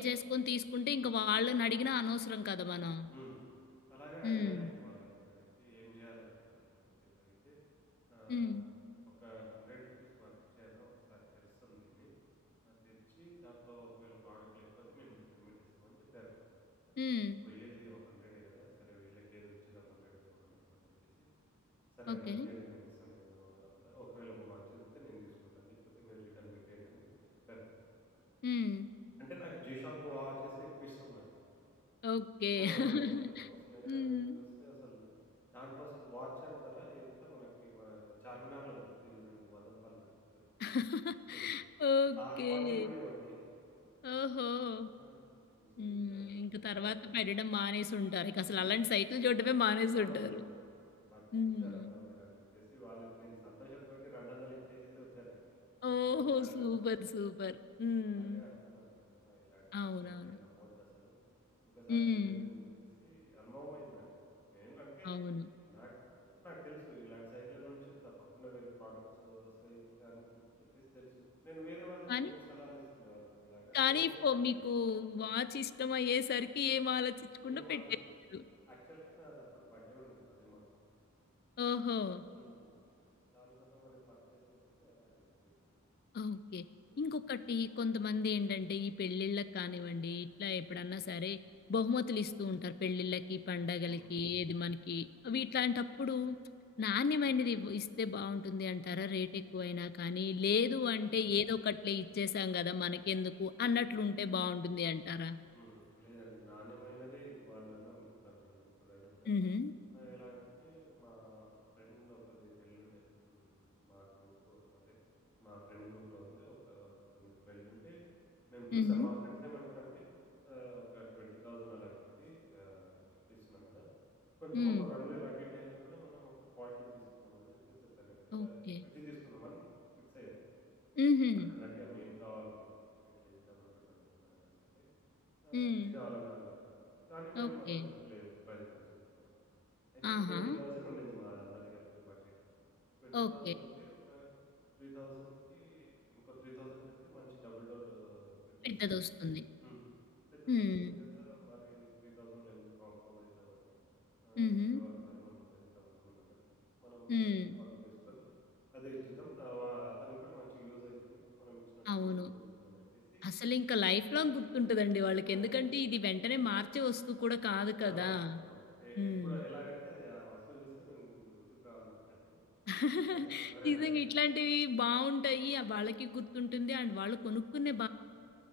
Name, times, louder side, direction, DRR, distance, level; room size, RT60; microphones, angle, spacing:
voice 1, 0.0-3.1 4.2-4.7 8.3-8.6 17.0-17.4 22.1-22.5 28.4-28.9 32.0-33.5 33.9-34.4 40.6-42.9 44.0-44.9 45.8-50.4 51.3-51.9 55.8-58.4 59.7-60.4 61.9-62.5 65.0-65.5 72.1-72.3 73.7-77.8 78.3-78.4 81.6-82.2 86.1-86.7 87.0-91.4 91.7-96.4 96.8-105.4 109.3-109.7 118.7-119.1 124.5-124.9 128.3-128.8 131.0-131.5 135.5-135.9 137.4-137.9 140.0-140.6 143.1-143.5 148.6-149.5 150.5-151.0 154.4-154.8 157.1-157.6 161.9-162.3 163.2-168.4 169.0-169.4 172.7-177.9, left 6 dB, 45° left, 15 dB, 0.4 m, -34 dB
voice 2, 3.9-6.9 7.2-7.6 8.1-8.7 9.2-12.1 12.6-16.3 16.9-17.2 17.4-20.9 21.2-21.3 22.0-27.6 29.2-31.2 32.5-33.0 33.6-35.0 35.5-40.1 41.3-41.4 42.2-43.3 44.9-45.3 45.5-47.0 48.5-48.7 49.9-50.6 51.0-56.7 58.1-61.2 61.6-64.0 64.5-65.1 65.6-65.9 66.2-70.4 70.7-74.5 77.4-77.9 78.7-80.6 82.3-82.7 83.3-85.5 93.8-94.2 105.5-109.3 109.9-114.8 115.4-118.0 118.5-120.1 120.4-123.0 123.3-123.9 124.4-129.9 130.1-130.4 131.5-132.9 133.2-134.9 135.4-136.6 137.1-139.4 139.9-142.3 143.0-144.3 144.8-148.7 149.6-149.8 150.3-153.8 154.2-156.5 156.8-158.3 158.7-163.3 165.3-165.6 167.8-172.5 173.1-174.0, equal, 10° left, -6 dB, 3.1 m, -51 dB
11.5 x 8.4 x 7.9 m, 2.7 s
head